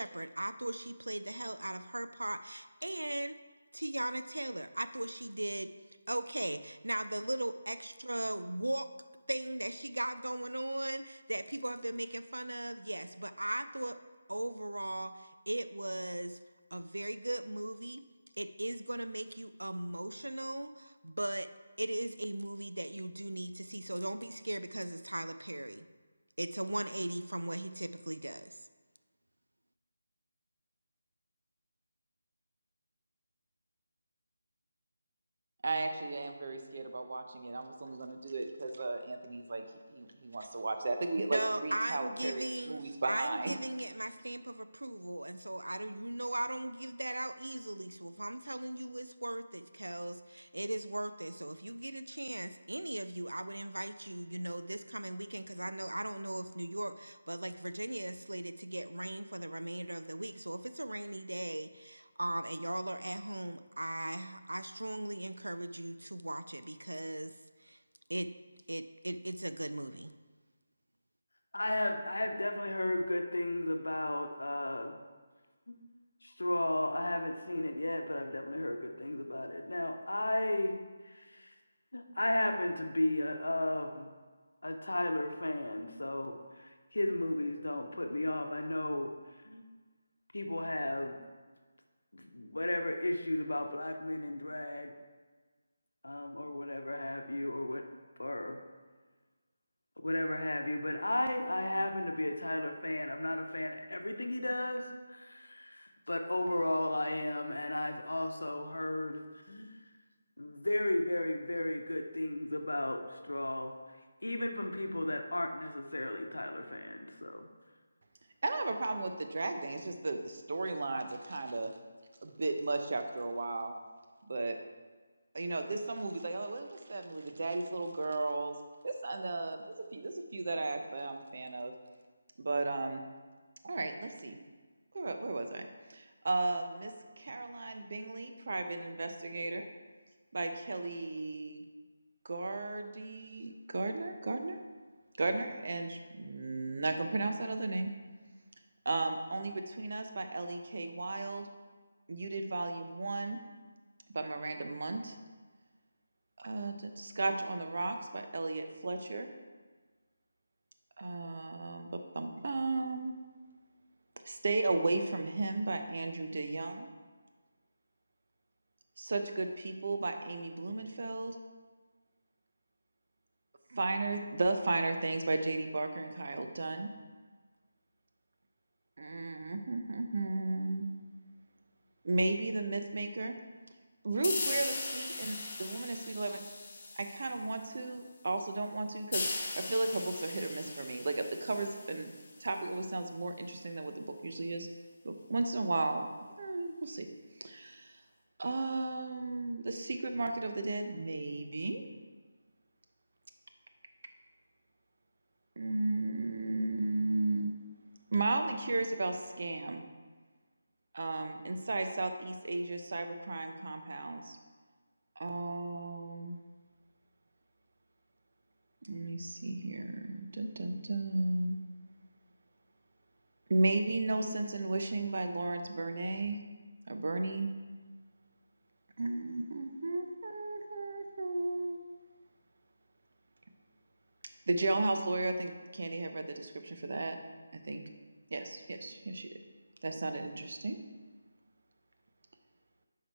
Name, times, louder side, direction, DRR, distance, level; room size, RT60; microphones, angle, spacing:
voice 1, 0.0-3.4 3.7-5.7 6.1-8.9 9.3-14.0 14.3-16.4 16.7-18.0 18.4-21.5 21.8-25.9 26.4-28.6 41.2-67.3 67.6-67.8 68.1-68.3 68.7-70.1, right 1 dB, 90° right, 11 dB, 0.4 m, -38 dB
voice 2, 35.6-43.5 118.4-121.7 122.2-123.7 124.3-124.6 125.3-128.6 128.8-131.7 132.4-133.0 133.6-134.4 134.9-139.7 140.3-141.6 142.2-144.6 145.2-147.9 148.8-151.5 152.1-153.4 154.1-155.2 156.4-159.3 161.0-161.9 162.1-163.2 164.2-166.9 169.0-171.4 173.7-176.9 179.0-180.9 182.0-183.3 184.0-186.5 187.0-192.1 192.4-194.7 195.0-197.1 197.4-198.0 198.4-201.8 205.6-207.5 208.1-209.8 210.9-214.4 215.2-216.4 218.8-221.6 223.5-226.4 226.9-227.5 229.0-231.8 234.5-237.2 237.6-237.8 238.3-239.3 239.8-240.8, right 2 dB, 55° right, 6 dB, 0.8 m, -34 dB
voice 3, 71.5-75.0 75.7-75.8 76.2-80.7 81.1-81.5 81.9-84.1 84.6-89.1 89.4-89.6 90.3-91.2 92.1-94.9 96.0-97.8 98.2-98.6 100.0-109.7 110.4-113.7 114.2-117.5, left 1 dB, 80° left, 4 dB, 0.9 m, -34 dB
sound 1, 184.2-187.6 189.1-192.6, left 3 dB, 35° left, 1.2 m, -39 dB
7.9 x 4.8 x 4.6 m, 1.4 s
figure-of-eight pair, 160°, 0 cm